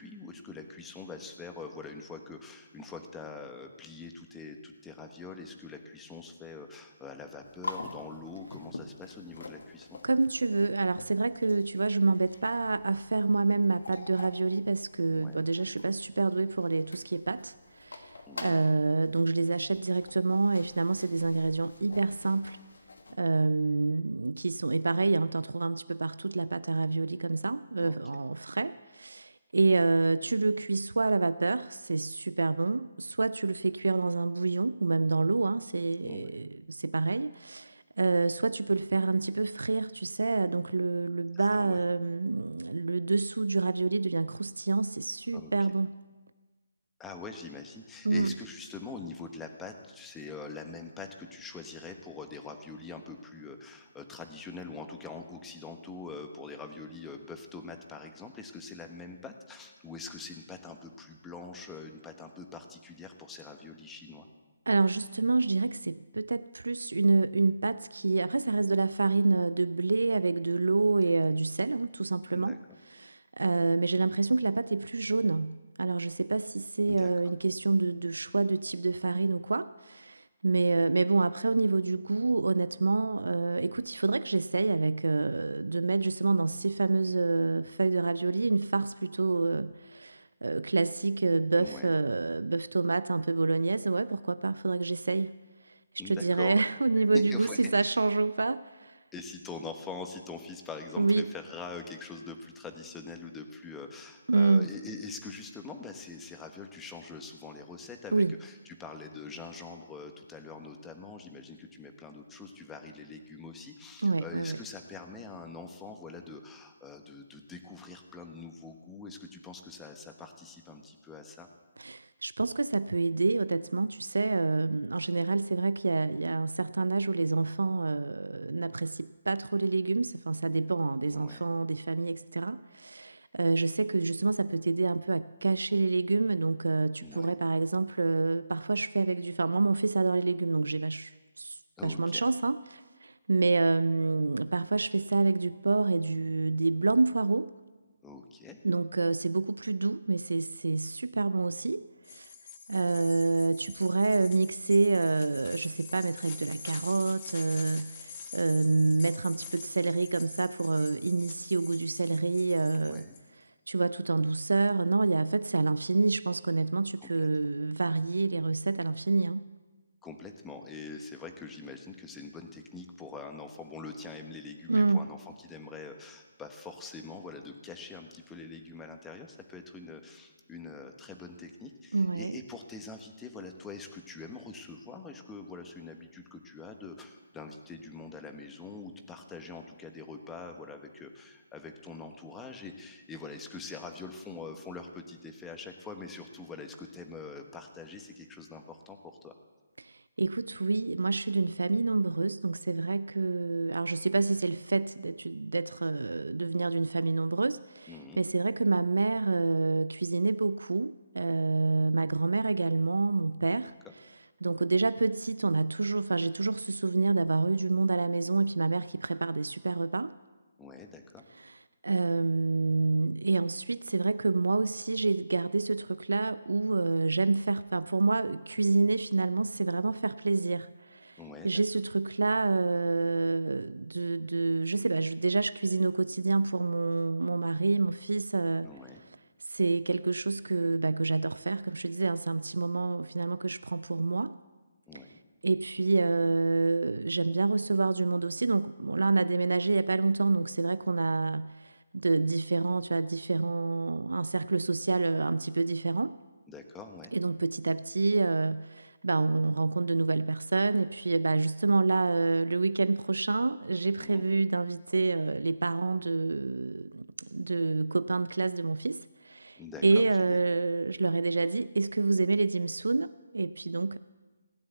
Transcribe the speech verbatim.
cuit ou est-ce que la cuisson va se faire, euh, voilà, une fois que, une fois que tu as euh, plié tout tes, toutes tes ravioles, est-ce que la cuisson se fait euh, à la vapeur, dans l'eau? Comment ça se passe au niveau de la cuisson? Comme tu veux. Alors c'est vrai que tu vois, je m'embête pas à faire moi-même ma pâte de ravioli parce que ouais. bon, déjà je suis pas super douée pour les, tout ce qui est pâte. Euh, donc je les achète directement et finalement c'est des ingrédients hyper simples euh, qui sont, et pareil hein, tu en trouves un petit peu partout de la pâte à ravioli comme ça euh, okay. en frais et euh, tu le cuis soit à la vapeur, c'est super bon, soit tu le fais cuire dans un bouillon ou même dans l'eau, hein, c'est, ouais. c'est pareil. Euh, soit tu peux le faire un petit peu frire, tu sais, donc le, le bas, ah ouais. euh, le dessous du ravioli devient croustillant, c'est super okay. bon. Ah ouais, j'imagine. Mmh. Et est-ce que justement au niveau de la pâte, c'est euh, la même pâte que tu choisirais pour euh, des raviolis un peu plus euh, euh, traditionnels ou en tout cas occidentaux, euh, pour des raviolis euh, bœuf tomate par exemple? Est-ce que c'est la même pâte ou est-ce que c'est une pâte un peu plus blanche, euh, une pâte un peu particulière pour ces raviolis chinois? Alors justement, je dirais que c'est peut-être plus une, une pâte qui... Après, ça reste de la farine de blé avec de l'eau et euh, du sel, hein, tout simplement. D'accord. Euh, mais j'ai l'impression que la pâte est plus jaune. Alors, je ne sais pas si c'est euh, une question de, de choix de type de farine ou quoi. Mais, euh, mais bon, après, au niveau du goût, honnêtement, euh, écoute, il faudrait que j'essaye avec, euh, de mettre justement dans ces fameuses euh, feuilles de ravioli une farce plutôt... Euh, Euh, classique euh, bœuf, ouais. euh, bœuf tomate un peu bolognaise, ouais, pourquoi pas, faudrait que j'essaye. Je te D'accord. dirai au niveau du goût ouais. si ça change ou pas. Et si ton enfant, si ton fils par exemple oui. préférera quelque chose de plus traditionnel ou de plus... Euh, mm. euh, et, et, est-ce que justement, bah, ces, ces ravioles, tu changes souvent les recettes avec... Oui. Tu parlais de gingembre euh, tout à l'heure notamment, j'imagine que tu mets plein d'autres choses, tu varies les légumes aussi. Ouais, euh, est-ce ouais. que ça permet à un enfant voilà, de, euh, de, de découvrir plein de nouveaux goûts? Est-ce que tu penses que ça, ça participe un petit peu à ça? Je pense que ça peut aider, honnêtement. Tu sais, euh, en général, c'est vrai qu'il y a, il y a un certain âge où les enfants euh, n'apprécient pas trop les légumes. C'est, enfin, ça dépend hein, des ouais. enfants, des familles, et cetera. Euh, je sais que justement, ça peut t'aider un peu à cacher les légumes. Donc, euh, tu ouais. pourrais, par exemple, euh, parfois, je fais avec du... Enfin, moi, mon fils adore les légumes, donc j'ai vach... vachement okay. de chance. Hein. Mais euh, parfois, je fais ça avec du porc et du... des blancs de poireaux. Ok. Donc, euh, c'est beaucoup plus doux, mais c'est, c'est super bon aussi. Euh, tu pourrais mixer, euh, je sais pas, mettre avec de la carotte, euh, euh, mettre un petit peu de céleri comme ça pour euh, initier au goût du céleri, euh, ouais. tu vois, tout en douceur. Non, il y a, en fait, c'est à l'infini. Je pense qu'honnêtement, tu peux varier les recettes à l'infini. Hein. Complètement. Et c'est vrai que j'imagine que c'est une bonne technique pour un enfant. Bon, le tien aime les légumes, mais mmh. pour un enfant qui n'aimerait pas forcément, voilà, de cacher un petit peu les légumes à l'intérieur, ça peut être une... une très bonne technique. Ouais. Et, et pour tes invités, voilà, toi, est-ce que tu aimes recevoir? Est-ce que voilà, c'est une habitude que tu as de, d'inviter du monde à la maison ou de partager en tout cas des repas voilà, avec, euh, avec ton entourage? Et, et voilà, est-ce que ces ravioles font, euh, font leur petit effet à chaque fois? Mais surtout, voilà, est-ce que tu aimes euh, partager? C'est quelque chose d'important pour toi? Écoute, oui, moi je suis d'une famille nombreuse, donc c'est vrai que... Alors je ne sais pas si c'est le fait d'être, d'être, euh, de venir d'une famille nombreuse, mmh. mais c'est vrai que ma mère euh, cuisinait beaucoup, euh, ma grand-mère également, mon père. D'accord. Donc déjà petite, on a toujours, enfin, j'ai toujours ce souvenir d'avoir eu du monde à la maison et puis ma mère qui prépare des super repas. Ouais, d'accord. Euh, et ensuite, c'est vrai que moi aussi, j'ai gardé ce truc-là où euh, j'aime faire... Enfin, pour moi, cuisiner, finalement, c'est vraiment faire plaisir. Ouais, j'ai ce truc-là euh, de, de... Je sais pas, je, déjà, je cuisine au quotidien pour mon, mon mari, mon fils. Euh, ouais. C'est quelque chose que, bah, que j'adore faire. Comme je te disais, hein, c'est un petit moment, finalement, que je prends pour moi. Ouais. Et puis, euh, j'aime bien recevoir du monde aussi. Donc, bon, là, on a déménagé il n'y a pas longtemps. Donc, c'est vrai qu'on a... de différents, tu vois, différents, un cercle social un petit peu différent. D'accord, ouais. Et donc petit à petit, euh, bah, on rencontre de nouvelles personnes. Et puis bah, justement là, euh, le week-end prochain, j'ai prévu d'inviter euh, les parents de, de copains de classe de mon fils. D'accord, et euh, je leur ai déjà dit, est-ce que vous aimez les dim sum? Et puis donc,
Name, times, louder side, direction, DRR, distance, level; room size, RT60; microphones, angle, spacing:
voice 1, 0.0-10.0 15.1-15.4 18.3-18.6 27.8-27.9 36.0-36.4 41.3-41.8 45.3-45.5 47.0-64.3 70.8-71.1 72.3-72.6 76.9-77.3 91.6-91.9 96.0-96.6 97.1-98.0 99.1-121.5 131.1-131.4 137.0-137.4 141.8-142.3 148.0-148.6 162.7-163.2 167.0-167.3 170.0-199.3 207.9-208.2 213.5-213.9 220.6-221.2 231.2-231.6 238.6-239.0 244.9-245.2 256.5-257.1 264.0-264.2 269.6-270.4, left 4 dB, 10° left, 5 dB, 1.2 m, -44 dB
sound 1, 7.4-23.2, left 3 dB, 85° left, 1.5 m, -46 dB
voice 2, 10.0-22.6 23.2-45.9 48.0-48.3 64.7-72.6 72.9-95.3 96.0-99.0 101.0-101.3 104.3-104.7 108.1-108.3 114.0-114.6 121.8-141.1 141.4-147.5 148.6-151.8 152.1-152.3 152.7-163.1 163.7-169.5 174.7-175.0 181.9-182.4 199.8-213.7 214.4-220.1 221.4-221.5 221.8-238.7 239.5-244.4 245.4-256.1 257.1-274.0, right 3 dB, 90° right, 15 dB, 0.4 m, -28 dB
sound 2, 152.0-163.2, left 6 dB, 35° left, 1.7 m, -46 dB
16.5 x 9.8 x 8.0 m, 1.3 s
hypercardioid pair, 160°, 0 cm